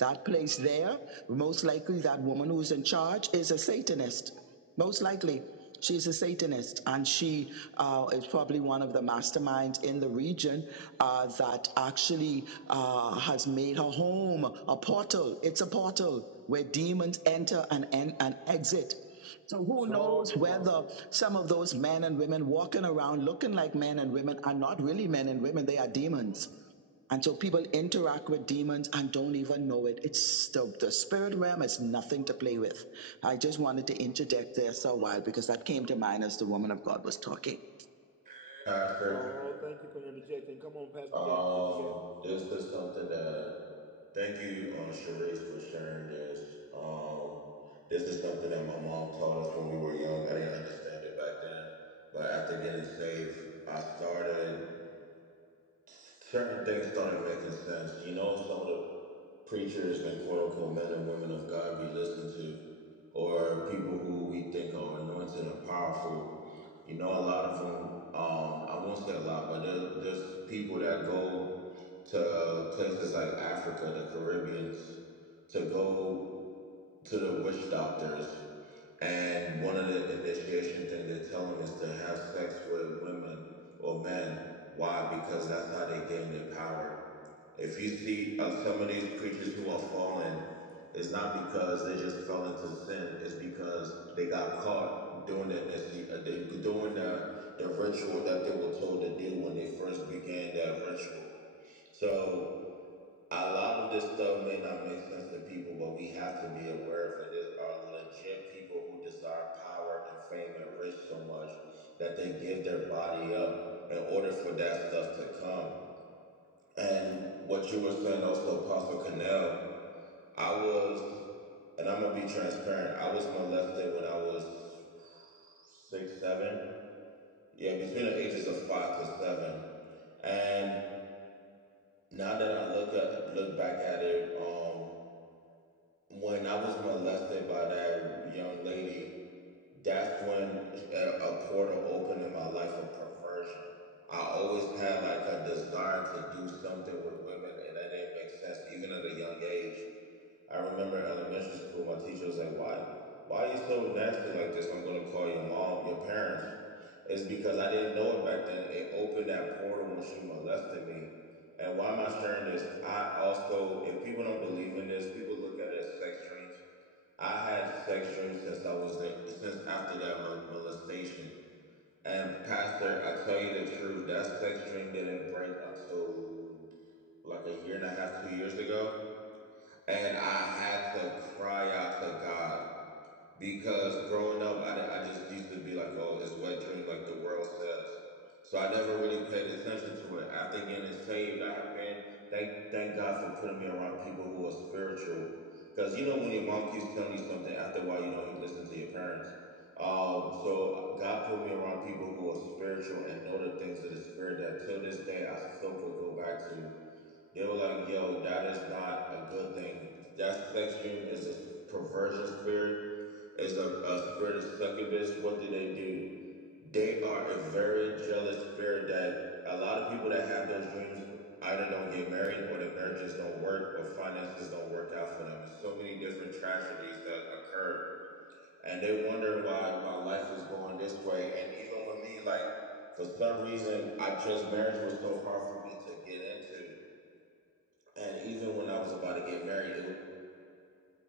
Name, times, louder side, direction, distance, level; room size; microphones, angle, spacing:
voice 1, 0.0-4.2 4.8-5.5 5.8-18.9 19.2-20.8 21.1-26.5 27.1-37.6, right 6 dB, 80° right, 0.6 m, -31 dB
voice 2, 19.9-20.9 39.1-41.4 41.7-41.9, right 1 dB, 10° right, 1.3 m, -41 dB
voice 3, 38.3-39.2 41.1-42.0 42.2-43.5 44.1-47.4 47.9-51.7 52.1-54.6 55.9-58.8 59.5-62.6 63.1-66.3 66.9-71.5 71.8-74.9 75.5-76.3 77.0-78.4 79.0-83.4 83.8-84.4 84.7-87.0 87.5-90.4 90.9-97.3 97.6-101.3 101.7-102.5 103.3-111.5 112.0-115.7 116.7-119.6 120.3-121.2 121.8-124.7 125.0-125.3 125.8-126.6 127.6-129.6 130.2-130.8 132.1-134.9 136.1-139.1 139.7-143.7 144.1-149.8 150.5-152.9 153.3-156.5 157.0-161.1 161.6-166.5 167.2-171.3 172.0-176.7 177.2-179.0 179.7-182.6 183.4-187.9 188.4-192.0 192.3-195.3 195.8-199.2 199.7-206.7 207.3-212.8 213.3-216.0 216.6-227.8 228.6-232.5 233.0-236.7 238.0-239.9, right 1 dB, 40° right, 4.8 m, -35 dB
29.0 x 19.0 x 5.4 m
head